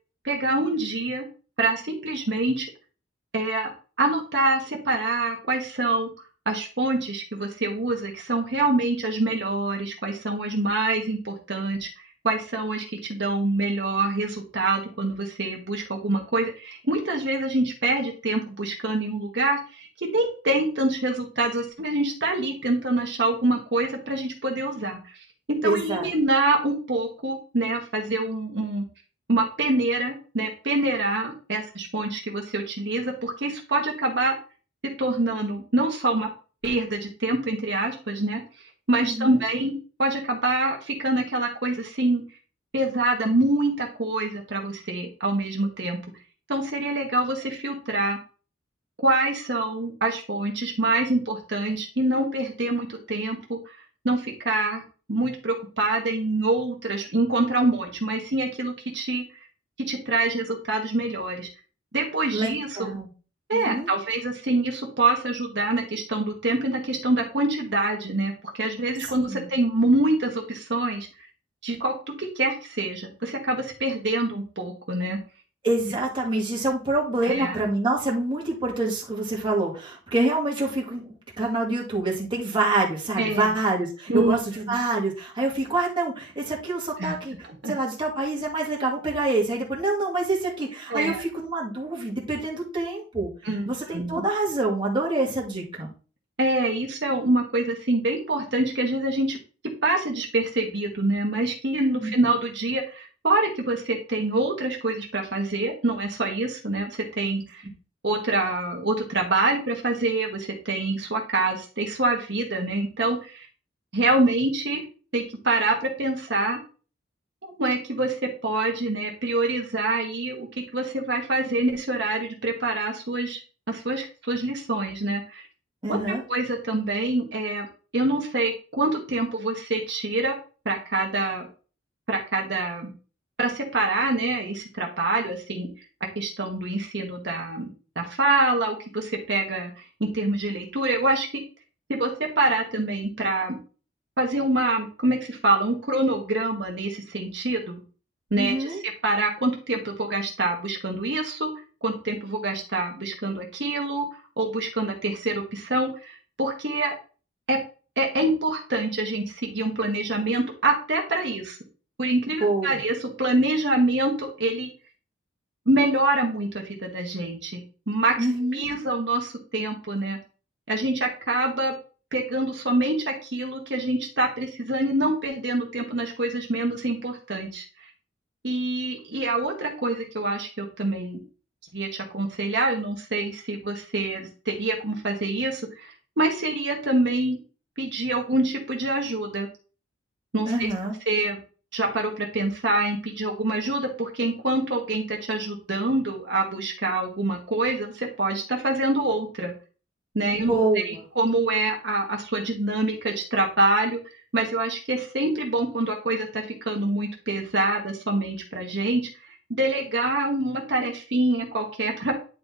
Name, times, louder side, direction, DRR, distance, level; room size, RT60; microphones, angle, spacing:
voice 1, 0.2-1.2 1.6-2.7 3.3-3.7 4.0-6.1 6.5-11.9 12.2-12.8 13.1-25.2 25.6-28.8 29.3-34.3 35.0-36.3 36.6-38.4 38.9-42.2 42.7-46.0 46.5-48.2 49.0-53.6 54.0-54.8 55.1-59.2 59.9-61.5 61.9-63.0 63.5-68.3 68.6-71.1 71.6-75.2 77.2-77.5 83.2-83.5 84.1-84.4 84.7-84.8 87.0-87.1 87.6-87.7 90.9-91.2 93.4-94.2 96.4-99.4 99.8-107.6 108.0-113.5 113.9-114.8 115.1-116.6 117.4-118.1 118.4-120.5 120.7-123.4 123.7-125.4 125.9-126.0 126.3-127.7 127.9-130.3 130.6-131.5 132.1-132.9 133.4-135.7 136.1-137.7 137.9-139.7 140.1-141.4 141.9-142.1 142.4-143.5 144.2-147.8 148.3-151.5 151.8-154.0 154.4-156.9 157.5-157.6 158.0-161.6 162.0-164.7 165.7-167.6 167.9-168.1 168.5-170.2 170.7-171.7 172.1-177.6 178.4-181.2 181.7-181.9 182.1-187.4 187.8-189.5 190.3-190.7 191.1-191.4 191.7-199.5 200.1-200.5 200.9-204.0 204.3-209.0 209.5-212.1, right 2 dB, 65° right, 0 dB, 1.5 m, -25 dB
voice 2, 25.6-26.1 39.0-39.4 62.3-63.1 63.5-63.9 69.3-69.5 75.6-93.3 93.7-95.9 101.9-102.1 125.8-126.2 148.4-148.8 162.4-162.8 168.2-168.6 190.5-190.9 200.3-201.0, right 2 dB, 25° right, -3 dB, 2.0 m, -26 dB
10.5 x 4.1 x 3.7 m, 0.36 s
head